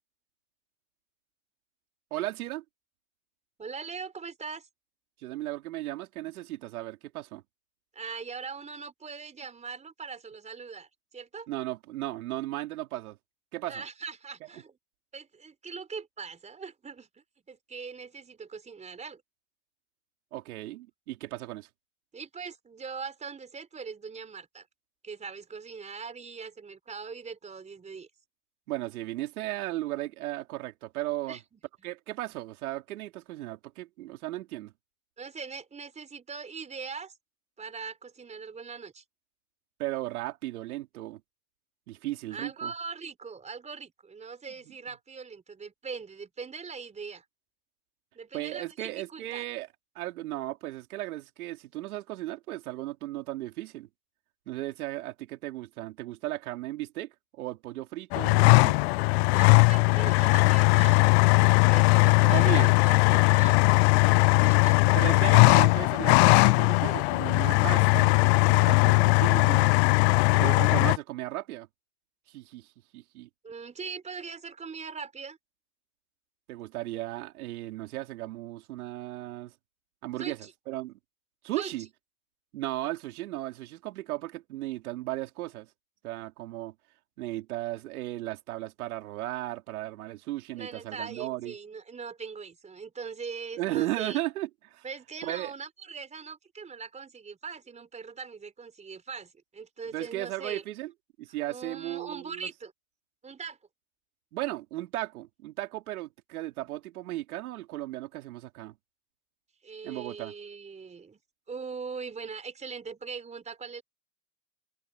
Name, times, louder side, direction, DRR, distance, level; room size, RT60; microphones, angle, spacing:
voice 1, 2.1-2.6 5.2-7.4 11.5-13.2 13.5-13.8 20.3-21.7 28.7-31.4 31.8-34.7 39.8-41.2 41.9-42.7 48.3-49.7 49.9-53.9 54.5-58.8 62.3-62.7 64.9-68.1 68.4-69.7 70.4-71.7 72.3-72.7 72.9-73.3 76.5-79.5 80.0-81.0 81.4-81.9 82.5-85.7 86.0-86.7 87.2-91.5 93.6-94.8 95.2-95.5 99.9-100.9 101.2-102.5 104.3-108.7 109.8-110.3, right 16 dB, 70° right, 4.8 m, -35 dB
voice 2, 3.6-4.7 7.9-11.5 13.7-14.8 15.1-17.1 17.5-19.2 22.1-24.7 25.0-28.1 31.3-31.6 35.2-37.1 37.6-39.0 42.3-47.2 48.1-49.4 59.3-65.0 73.4-75.4 80.2-80.5 81.6-81.7 90.6-94.2 94.8-100.6 101.5-102.7 103.2-103.6 109.6-111.2 111.5-113.8, right 5 dB, 15° right, 4.5 m, -41 dB
tank engine, 58.1-71.0, left 27 dB, 45° left, 0.5 m, -20 dB
open air
hypercardioid pair, 120°, 45 cm